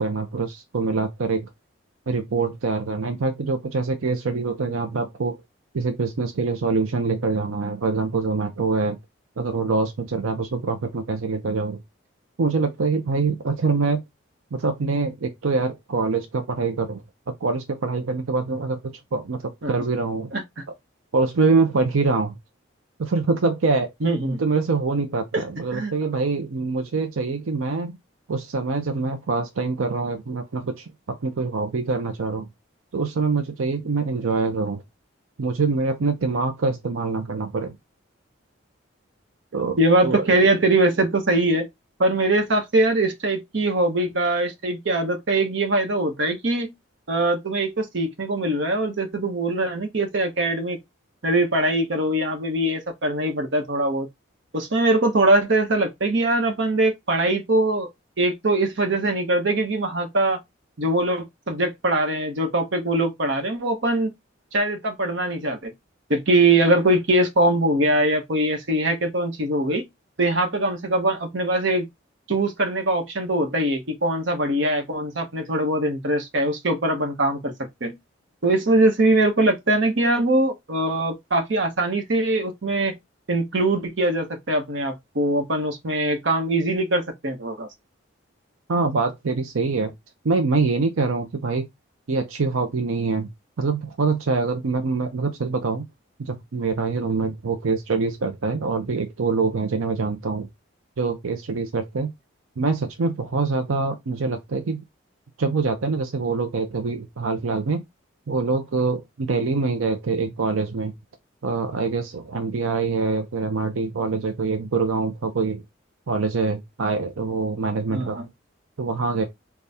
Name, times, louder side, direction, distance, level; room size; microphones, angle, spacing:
voice 1, 0.0-1.5 2.1-5.4 5.7-9.0 9.4-11.8 12.4-14.0 14.5-17.0 17.4-20.3 21.1-22.3 23.0-23.9 24.4-27.9 28.3-32.5 32.9-34.8 35.4-37.7 39.5-39.8 40.0-40.2 88.7-89.9 90.2-91.7 92.1-93.3 93.6-95.8 96.3-100.5 101.0-102.1 102.6-104.8 105.4-107.8 108.3-110.9 111.4-115.6 116.1-118.2 118.8-119.2, right 4 dB, 90° right, 0.6 m, -24 dB
voice 2, 24.0-24.4 25.3-25.4 25.7-25.9 39.8-41.7 42.0-46.7 47.1-50.8 51.2-54.1 54.5-57.9 58.2-60.4 60.8-64.1 64.5-65.7 66.1-69.9 70.2-71.9 72.3-77.5 77.8-78.0 78.4-83.0 83.3-87.7 117.9-118.3, right 2 dB, 65° right, 0.9 m, -22 dB
4.1 x 2.3 x 3.4 m
head